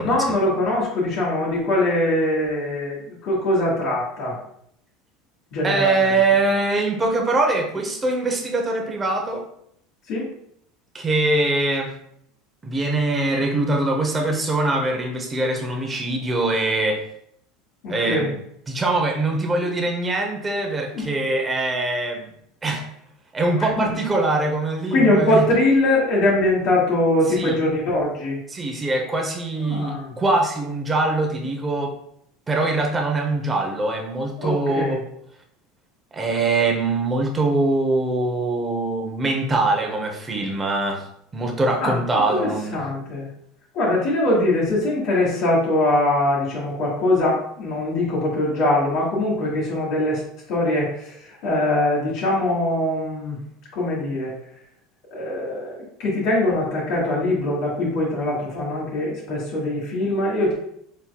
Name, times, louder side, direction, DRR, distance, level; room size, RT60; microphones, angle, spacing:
voice 1, 0.0-4.4 5.5-6.1 10.1-10.3 17.8-18.3 20.9-21.1 23.6-23.9 24.9-28.4 29.6-30.1 34.4-35.0 41.8-41.9 42.4-43.3 43.7-50.2 50.5-53.4 53.7-54.3 55.1-60.5, left 1 dB, 60° left, -6 dB, 1.6 m, -22 dB
voice 2, 5.6-9.5 10.9-11.9 12.6-17.0 17.9-18.4 18.7-22.3 22.6-22.8 23.3-25.4 27.3-27.6 28.5-32.0 32.5-35.0 36.1-41.0 41.3-42.8, right 2 dB, 20° right, 2 dB, 0.8 m, -23 dB
4.3 x 4.1 x 2.3 m, 0.71 s
supercardioid pair, 130°, 0 cm